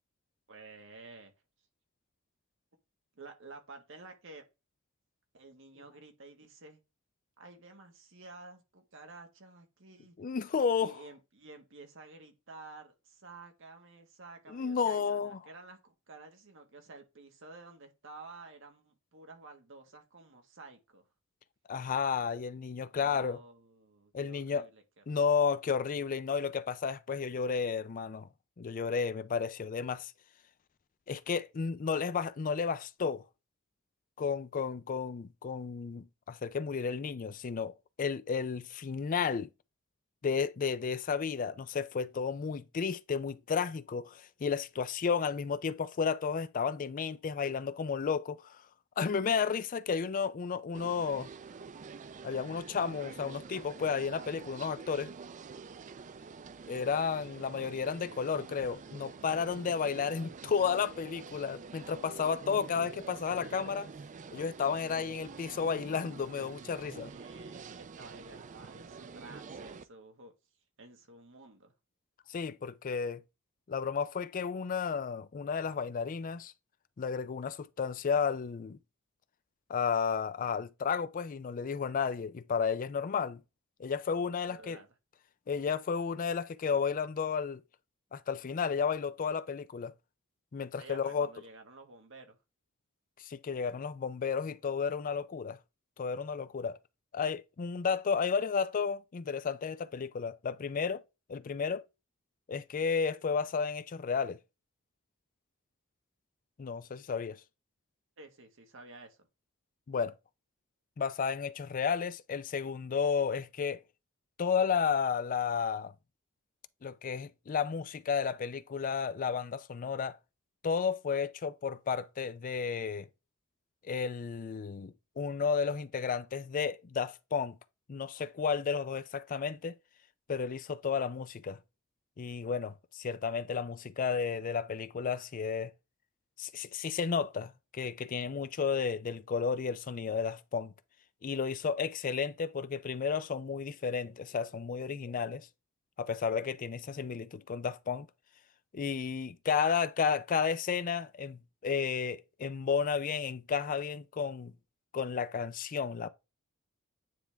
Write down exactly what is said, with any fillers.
Pues la, la parte en la que el niño grita y dice, hay demasiadas cucarachas aquí. Y, No, em- y empieza a gritar, sácame, sácame. Y, o sea, y no, no es que no. eran las cucarachas, sino que, o sea, el piso de donde estaba eran puras baldosas con mosaicos. Ajá, y el niño, claro. No, qué El niño, horrible, qué horrible. no, qué horrible. Y no, y lo que pasa después, yo lloré, hermano. Yo lloré, me pareció demasiado. Es que no les ba- no le bastó con, con, con, con hacer que muriera el niño, sino el, el final de, de, de esa vida, no sé, fue todo muy triste, muy trágico. Y la situación, al mismo tiempo afuera todos estaban dementes, bailando como locos. A mí me da risa que hay uno, uno, uno, habían unos chamos, o sea, unos tipos, pues ahí en la película, unos actores. Eran, la mayoría eran de color, creo. No pararon de bailar en toda la película. Mientras pasaba todo, cada vez que pasaba la cámara, ellos estaban era ahí en el piso bailando. Me dio mucha risa. No, ellos estaban en su trance, en su, en su mundo. Sí, porque la broma fue que una, una de las bailarinas le agregó una sustancia al, a- al trago, pues, y no le dijo a nadie. Y para ella es normal. Ella fue una de las que, Claro. ella fue una de las que quedó bailando al, hasta el final. Ella bailó toda la película. Mientras que Ella los fue cuando otros, llegaron los bomberos. sí que llegaron los bomberos y todo era una locura. Todo era una locura. Hay un dato, hay varios datos interesantes de esta película. La primero, el primero es que fue basada en hechos reales. No sé si sabías. Sí, sí, sí, sabía eso. Bueno, basada en hechos reales. El segundo es que toda la, la, lo que es la música de la película, la banda sonora, todo fue hecho por parte de el, uno de los integrantes de Daft Punk. No sé cuál de los dos exactamente, pero él hizo toda la música. Y bueno, ciertamente la música de, de la película sí es, sí, sí- sí se nota que, que tiene mucho de- del color y el sonido de Daft Punk. Y lo hizo excelente porque primero son muy diferentes, o sea, son muy originales, a pesar de que tiene esa similitud con Daft Punk. Y cada, cada, cada escena em- eh, embona bien, encaja bien con, con la canción. La,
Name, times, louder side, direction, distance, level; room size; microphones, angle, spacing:
voice 1, 0.5-1.3 3.1-4.4 5.3-6.8 7.4-10.1 10.6-21.1 22.9-25.3 67.0-70.3 70.8-71.7 84.5-84.9 90.8-92.4 108.2-109.3, right 3 dB, 65° right, 1.6 m, -52 dB
voice 2, 10.2-10.9 14.5-15.4 21.7-23.4 24.1-24.7 25.1-28.3 28.6-30.1 31.1-33.2 34.2-39.5 40.2-48.6 49.0-51.3 52.2-55.1 56.7-63.9 64.3-67.1 72.3-73.2 73.7-76.5 77.0-78.8 79.7-83.4 83.8-84.8 85.5-87.6 88.1-89.9 90.5-91.3 93.2-95.6 96.0-96.8 97.1-101.0 101.3-101.8 102.5-104.4 106.6-107.4 109.9-110.1 111.0-113.8 114.4-115.9 116.8-120.2 120.6-123.1 123.8-127.6 127.9-129.7 130.3-131.6 132.2-135.7 136.4-140.7 141.2-145.5 146.0-148.1 148.7-154.5 154.9-156.1, left 6 dB, 40° left, 0.4 m, -32 dB
sound 1, 50.7-69.8, right 5 dB, 35° right, 0.4 m, -47 dB
9.3 x 3.6 x 3.4 m
head